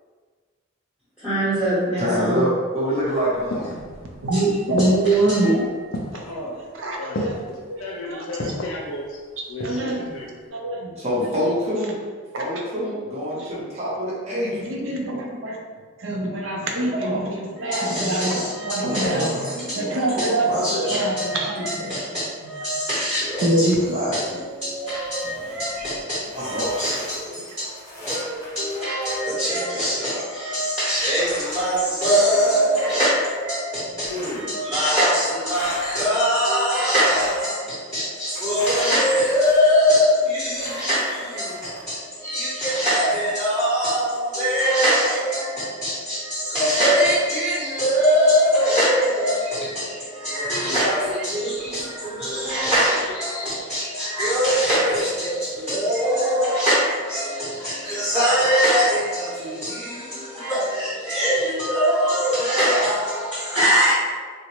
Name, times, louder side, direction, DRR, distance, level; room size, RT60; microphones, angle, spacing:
voice 1, 1.2-2.4 4.3-4.4 4.8-4.9 5.3-5.6 17.6-23.8 24.1-27.6 28.1-63.9, equal, 5° right, -11 dB, 1.0 m, -23 dB
voice 2, 2.0-3.7 5.4-5.6 11.0-12.0 12.4-14.6 16.9-17.3 18.8-19.4 20.5-21.2 23.7-24.4 25.8-25.9 26.5-26.7, equal, 30° right, -6 dB, 0.7 m, -26 dB
sound 1, 3.0-4.3 4.8-5.3 5.9-6.3 7.1-7.6 8.4-8.8 9.3-9.9 10.2-10.3, equal, 45° left, 0.4 m, -31 dB
voice 3, 4.2-5.5 6.1-6.2 6.8-7.3 7.7-7.8 8.1-8.2 9.6-10.0 10.5-10.9 12.3-12.4 14.5-15.6 16.0-21.9 23.4-23.8, right 2 dB, 65° right, 0 dB, 0.5 m, -24 dB
voice 4, 6.0-6.6 7.0-9.2 9.5-10.3 34.1-34.5 50.6-50.9, left 1 dB, 80° left, -2 dB, 0.8 m, -34 dB
sound 2, 23.3-24.2 24.6-29.3 29.9-30.0 30.9-33.4 34.0-34.5 34.9-35.1 35.5-36.2 36.9-37.5 38.3-39.7 40.5-41.9, equal, 15° left, 0.8 m, -39 dB
3.7 x 2.1 x 2.9 m, 1.5 s
head